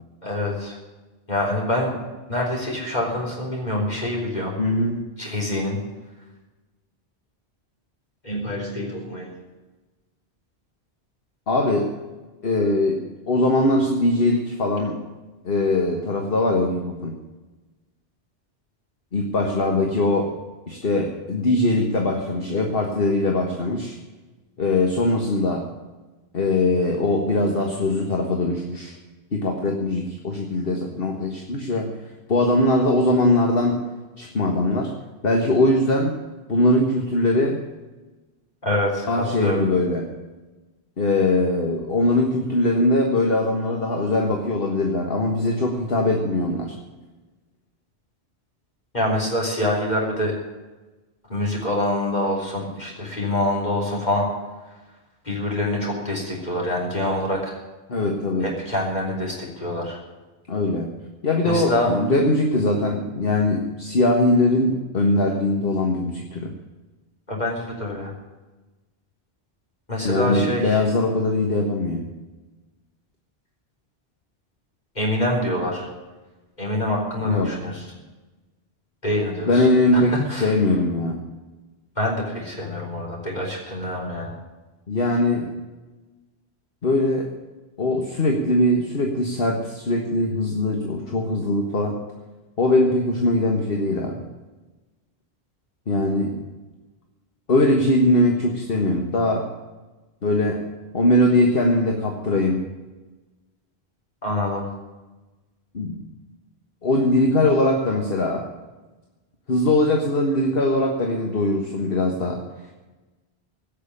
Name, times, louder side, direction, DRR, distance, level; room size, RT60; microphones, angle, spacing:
voice 1, 0.2-0.8 1.3-2.0 2.3-4.5 5.2-5.8 8.2-9.3 38.6-39.6 48.9-50.3 51.3-54.3 55.2-57.6 58.4-60.0 61.4-61.9 67.3-68.1 69.9-70.8 75.0-75.9 76.6-77.8 79.0-80.5 82.0-84.3 104.2-104.7, left 1 dB, 40° left, -2 dB, 4.0 m, -25 dB
voice 2, 4.6-5.0 11.5-11.9 12.4-15.0 15.5-17.2 19.1-20.3 20.7-24.0 24.6-25.7 26.3-29.0 29.3-31.9 32.3-33.8 34.2-34.9 35.2-36.1 36.5-37.6 39.1-40.1 41.0-46.7 57.9-58.5 60.5-60.9 61.2-66.5 70.0-72.0 77.2-77.5 79.5-81.2 84.9-85.5 86.8-87.3 87.8-92.0 92.6-94.2 95.9-96.4 97.5-99.5 100.2-100.6 100.9-102.6 105.7-106.0 106.8-108.5 109.5-112.4, left 2 dB, 60° left, 1 dB, 1.8 m, -21 dB
17.0 x 6.6 x 9.9 m, 1.2 s
omnidirectional pair, 1.1 m